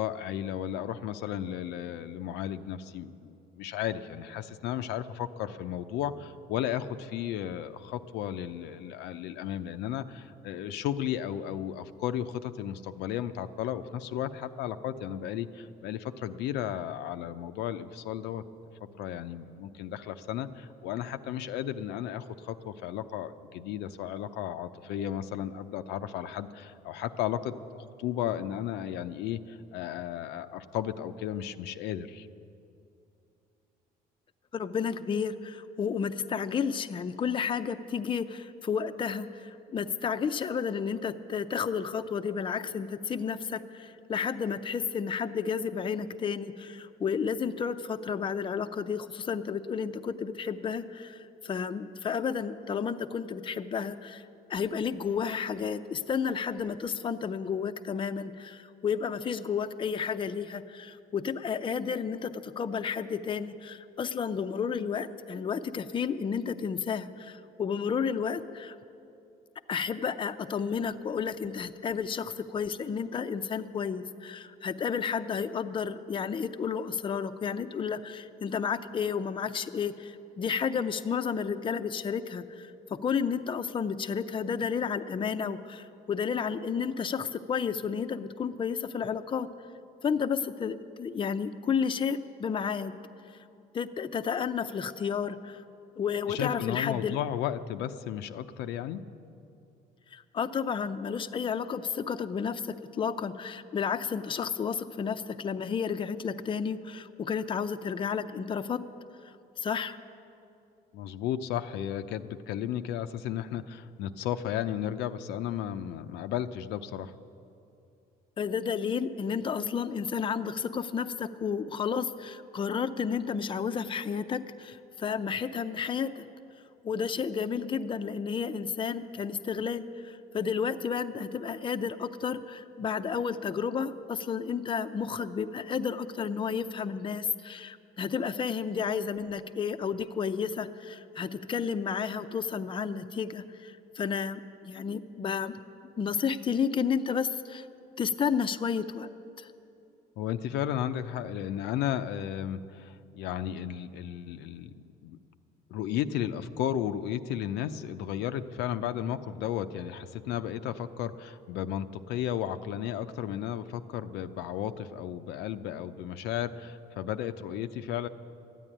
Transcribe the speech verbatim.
عيلة والّا أروح مثلًا ل ل لمعالج نفسي، مش عارف يعني حاسس إن أنا مش عارف أفكّر في الموضوع ولا آخُد فيه آه، خطوة لل ل للأمام، لإن أنا آآ شغلي أو أو أفكاري وخططي المستقبلية متعطّلة، وفي نفس الوقت حتى علاقاتي أنا بقى لي بقى لي فترة كبيرة على موضوع الانفصال دوّة، فترة يعني ممكن داخلة في سَنة، وأنا حتى مش قادر إن أنا آخُد خطوة في علاقة جديدة، سواء علاقة عاطفية مثلًا أبدأ أتعرّف على حد، أو حتى علاقة خطوبة إن أنا يعني إيه آآ أرتبط أو كده مش مش قادر. ربنا كبير و وما تستعجلش، يعني كل حاجة بتيجي في وقتها، ما تستعجلش أبدًا إن أنت ت تاخد الخطوة دي، بالعكس أنت تسيب نَفْسك لحد ما تحس إن حد جاذب عينك تاني، ولازم تقعد فترة بعد العلاقة دي، خصوصًا أنت بتقول أنت كنت بتحبها، ف فأبدًا طالما أنت كنت بتحبها هيبقى ليك جواها حاجات، استنى لحد ما تصفى أنت من جواك تمامًا، ويبقى ما فيش جواك أي حاجة ليها، وتبقى قادر إن أنت تتقبّل حد تاني، أصلًا بمرور الوقت يعني الوقت كفيل إن أنت تنساها، وبمرور الوقت أحب أ أطمّنك وأقول لك أنت هتقابل شخص كويس، لإن أنت إنسان كويس، هتقابل حد هيقدّر يعني إيه تقول له أسرارك، ويعني إيه تقول له أنت معاك إيه وما معاكش إيه، دي حاجة مش معظم الرجالة بتشاركها، فكون إن أنت أصلًا بتشاركها ده دليل على الأمانة و ودليل على إن أنت شخص كويس ونيّتك بتكون كويسة في العلاقات، فأنت بس ت ت يعني كل شيء بميعاد، تت تتأنى في الاختيار و أنتِ شايفة وتعرف إن هو الحد ال الموضوع وقت بس مش أكتر يعني؟ آه طبعًا، ما لوش أي علاقة بثقتك بنفسك إطلاقًا، بالعكس أنت شخص واثق في نفسك، لمّا هي رجعت لك تاني وكانت عاوزة ترجع لك أنت رفضت، صح؟ مضبوط صح، هي كانت بتكلمني كده على أساس إن إحنا نتصافى يعني ونرجع، بس أنا ما ما ما قبلتش ده بصراحة. فده دليل إن أنت أصلًا إنسان عندك ثقة في نفسك وخلاص قررت إن أنت مش عاوزها في حياتك، فمحيتها من حياتك، وده شيء جميل جدًا لإن هي إنسان كان استغلال، فدلوقتي بقى أنت هتبقى قادر أكتر بعد أول تجربة، أصلًا أنت مخّك بيبقى قادر أكتر إن هو يفهم الناس، هتبقى فاهم دي عايزة منّك إيه أو دي كويسة، هتتكلم معاها وتوصل معاها لنتيجة، فأنا يعني ب نصيحتي ليك إن أنت بس تستنى شوية وقت. هو أنتِ فعلًا عندِك حق، لإن أنا آمم يعني ال ال ال رؤيتي للأفكار ورؤيتي للناس اتغيّرت فعلًا بعد الموقف دوّة، يعني حسّيت إن أنا بقيت أفكّر بمنطقية وعقلانية أكتر من إن أنا بافكّر ب بعواطف أو بقلب أو بمشاعر، فبدأت رؤيتي فعلًا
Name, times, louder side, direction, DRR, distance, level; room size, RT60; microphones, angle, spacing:
voice 1, 0.0-18.4 18.9-32.3 96.3-99.0 110.9-117.1 150.2-154.7 155.0-155.2 155.7-168.1, left 10 dB, 90° left, 9 dB, 0.6 m, -34 dB
voice 2, 34.5-68.8 69.7-89.5 90.0-93.0 93.7-95.6 96.0-97.2 100.1-108.8 109.2-110.0 118.4-126.2 126.8-145.6 146.0-147.7 148.0-149.1 149.4-149.5, left 6 dB, 30° left, 9 dB, 0.6 m, -32 dB
13.5 x 9.2 x 9.9 m, 2.6 s
cardioid pair, 110°, 17 cm